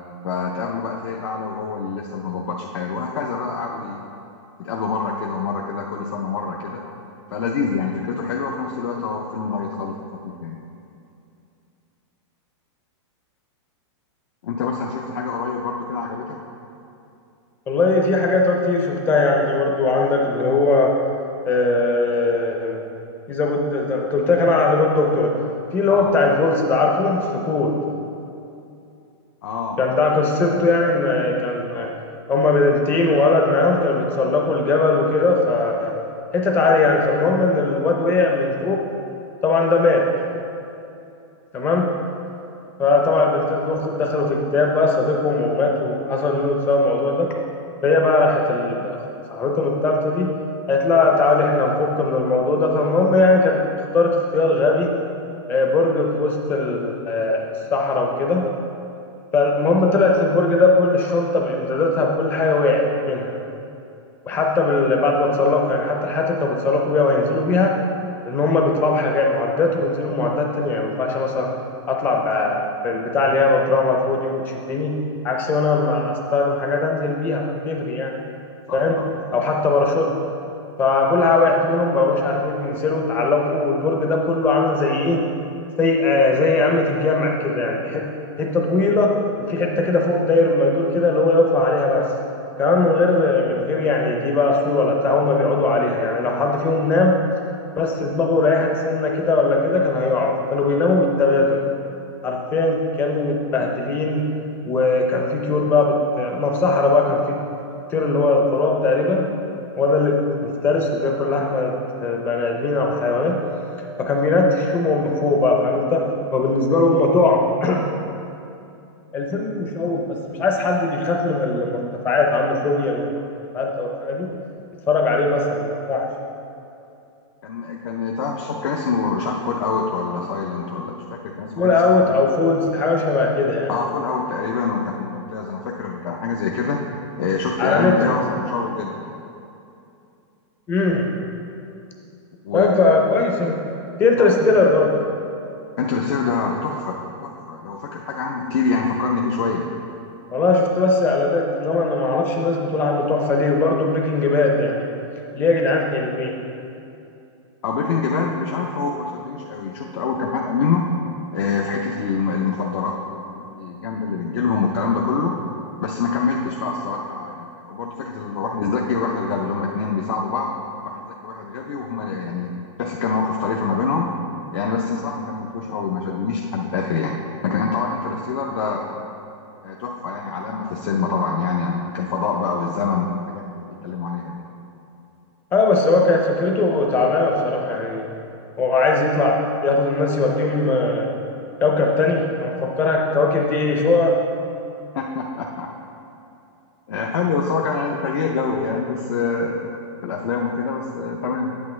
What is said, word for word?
فتقابلوا بقى تلاقي الاعلى وهو اللي لسه ما ظبطش حاله، وهكذا بقى قعدوا يتقابلوا مره كده ومره كده، كل سنه مره كده. فلذيذ يعني، فكرته حلوه في نفس الوقت هو فيلم لايت خالص خفيف يعني. انت مثلا شفت حاجه قريب برضه كده عجبتك؟ والله في حاجات كتير شفتها يعني، برضو عندك اللي هو آه، إذا كنت كنت قلت لك أنا على جود دكتور، في اللي هو بتاع الفولس ده، عارفه السقوط. كان اه ده قصته يعني إن كان هما بنتين وولد معاهم كانوا بيتسلقوا الجبل وكده، ف حتة عالية يعني. فالمهم إن الواد وقع من فوق، طبعا ده مات، تمام. فطبعا البنتين دول دخلوا في كتاب بقى صديقهم وماتوا، وحصل منهم بسبب الموضوع ده. فهي بقى راحت ال- صاحبتهم التالتة دي قالت لها تعالي احنا نفك من الموضوع ده. فالمهم يعني كانت اختارت اختيار غبي، آه، برج في وسط ال- آه، الصحراء وكده. فالمهم طلعت البرج ده كل الشنطة بإمداداتها بكل حاجة وقعت منها، وحتى بال- بعد ما اتسلقوا يعني، حتى الحاجات اللي كانوا بيتسلقوا بيها وهينزلوا بيها، ان هم بيطلعوا بحاجات معدات وينزلوا معدات تانية. يعني ما ينفعش مثلا اطلع ب- بالبتاع اللي هي مبرمة فوق دي وتشدني، عكس ما انا لما استخدم حاجات انزل بيها فبتفرق يعني، صح فاهم؟ صح. او حتى باراشوت. فكل حاجه وقعت منهم، مبقوش عارفين ينزلوا، اتعلقوا فوق. والبرج ده كله عامل زي ايه، زي آه زي عامة الجامع كده يعني، حت- حته طويله، وفي حته كده فوق داير ما يدور كده اللي هو يطلع عليها بس، كمان من غير من غير يعني دي بقى سور ولا بتاع، هما بيقعدوا عليها يعني. لو حد فيهم نام بس دماغه ريحت سنه كده ولا كده كان هيقع. فكانوا بيناموا بالتبادل، حرفيا كانوا متبهدلين. وكان في طيور بقى بت... هما في صحراء بقى، كان في طير اللي هو الغراب تقريبا، هو ده اللي مفترس وبياكل لحمة بني آدمين أو حيوانات. فكان بينتشهم وهم فوق بقى، فاهم أنت؟ فبالنسبة لهم هم طعم. الفيلم مشوق، بس مش عايز حد بيخاف من المرتفعات، عنده فوبيا من المرتفعات أو الحاجة دي يتفرج عليه مثلا، ما ينفعش. كان كان تعرف الشاب كان اسمه مش عارف فول اوت ولا سايلنت ولا مش فاكر، كان اسمه فول حاجه زي أوت كده. أو فولز، حاجة شبه كده اه يعني. فول اوت تقريبا، وكان ممتاز انا فاكر كان حاجه زي كده. آه، شفت على اعلان بتاعه كان نتفليكس. مشوق جدا. امم طيب فكويس يعني. في انترستيلر برضه. وانترستيلر ده تحفه تحفه، لو فاكر حاجه عنه كتير يعني فكرني بيه شويه. والله شفت بس اعلانات، انما انا ما اعرفش الناس بتقول عنه تحفه ليه. وبرضه بريكنج باد يعني، ليه يا جدعان فيلمين؟ او بريكنج باد مش عارف، هو ما شدنيش قوي، شفت اول كام حلقه منه. آه، في حته الم- المخدرات الجامده اللي بتجيلهم والكلام ده كله. بس ما كملتش بقى الصراحه يعني. وبرضه فكره الواحد الذكي والواحد الغبي اللي هم اتنين بيساعدوا بعض، واحد ذكي وواحد غبي، وهم يعني بس كان مواقف طريفه ما بينهم يعني. بس الصراحه ما كملتوش قوي، ما شدنيش لحد الاخر يعني. لكن طبعا انترستيلر ده آه، تحفه يعني، علامه في السينما طبعا يعني، عن الفضاء بقى والزمن والحاجات اللي بيتكلموا عليها دي. اه بس هو كانت فكرته تعبانه بصراحه يعني. هو عايز يطلع ياخد الناس يوديهم آه، كوكب تاني. انا مفكرها الكواكب دي شقق. آه، حلو، بس هو كان عايز تغيير جو يعني، بس آه، في الافلام وكده بس، آه، تمام.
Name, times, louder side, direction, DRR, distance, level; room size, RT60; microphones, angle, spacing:
voice 1, 0.2-4.0 4.6-6.9 7.3-10.0 10.2-10.6 14.4-16.4 25.9-26.1 29.4-29.8 78.7-79.0 116.8-117.0 127.4-132.2 133.7-136.8 137.2-139.2 142.4-143.0 144.2-144.7 145.8-149.7 157.6-160.9 161.3-165.3 165.8-170.5 170.8-172.5 172.8-174.1 174.5-177.2 177.4-179.0 179.6-184.4 194.9-195.7 196.9-199.7 200.0-201.6, left 5 dB, 60° left, 0 dB, 0.6 m, -25 dB
voice 2, 17.7-20.9 21.4-22.8 23.3-25.3 25.7-27.7 29.8-31.9 32.3-35.9 36.3-38.8 39.4-40.0 41.5-41.9 42.8-47.3 47.8-49.0 49.3-50.3 50.7-53.6 53.9-55.0 55.5-57.4 57.7-58.5 59.3-63.3 64.3-67.8 68.3-71.5 71.9-75.0 75.2-78.1 78.7-79.0 79.3-80.1 80.8-85.2 85.8-88.1 88.4-89.1 89.5-92.1 92.6-97.2 97.8-101.6 102.2-104.3 104.6-107.4 107.9-109.3 109.8-111.7 112.0-113.4 114.0-117.8 119.1-123.3 123.5-124.3 124.9-126.1 131.6-133.7 137.6-138.1 140.7-141.1 142.5-143.6 144.0-144.9 150.3-154.9 155.3-156.3 185.5-188.1 188.6-191.1 191.6-194.1, left 3 dB, 15° left, 1 dB, 0.6 m, -19 dB
8.3 x 8.3 x 3.2 m, 2.7 s
supercardioid pair, 170°, 15 cm